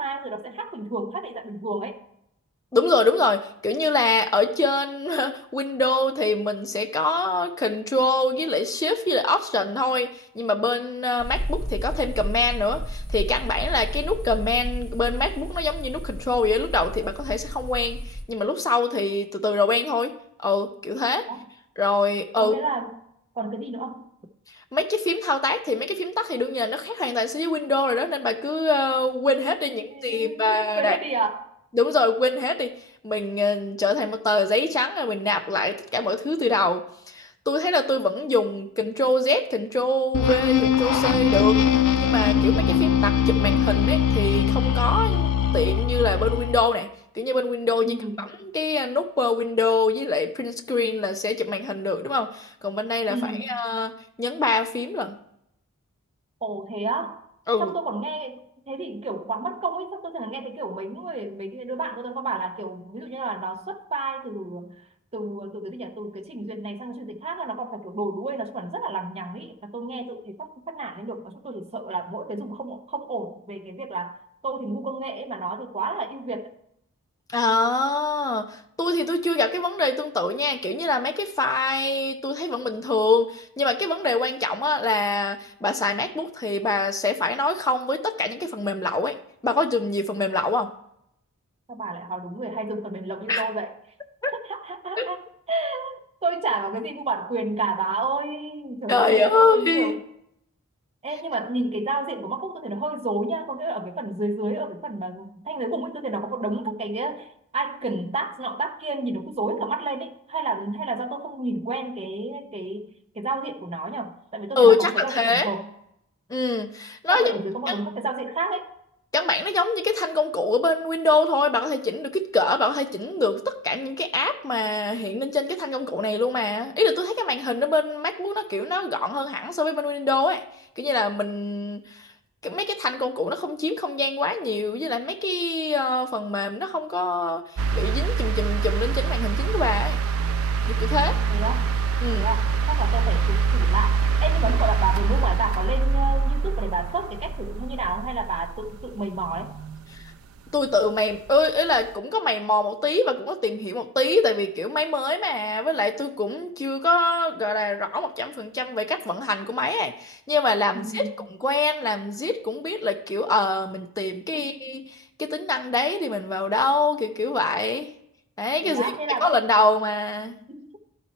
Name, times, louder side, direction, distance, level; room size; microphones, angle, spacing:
voice 1, 0.0-2.0 21.3-21.4 22.4-22.9 23.4-24.0 29.7-31.4 47.8-48.2 53.1-53.5 56.4-57.2 57.6-64.8 65.1-74.2 74.4-76.5 91.7-93.7 94.3-100.0 101.0-107.3 107.5-112.9 113.1-115.7 117.1-118.6 141.3-141.7 142.1-149.5 160.7-161.1 164.3-164.7 168.6-169.3 170.5-170.7, right 3 dB, 25° right, 0.8 m, -30 dB
voice 2, 2.7-20.1 20.4-21.3 21.8-22.5 24.7-31.0 31.7-32.7 33.0-41.6 42.0-45.3 45.5-46.9 47.1-53.9 54.2-55.2 57.5-57.7 77.3-89.1 89.4-90.7 93.3-93.5 94.2-94.3 95.0-95.1 98.9-99.9 114.6-115.5 116.3-117.3 117.7-117.8 119.1-130.4 130.8-132.1 132.4-140.0 140.7-141.2 142.0-142.3 149.9-150.0 150.5-167.9 168.4-168.9 169.2-170.4, left 3 dB, 15° left, 0.5 m, -24 dB
sound 1, 11.2-18.2, equal, 65° left, 2.2 m, -31 dB
sound 2, 40.1-46.7, left 9 dB, 85° left, 0.4 m, -21 dB
sound 3, 137.6-149.8 151.1-151.2, right 5 dB, 65° right, 0.4 m, -24 dB
12.5 x 4.2 x 4.3 m
head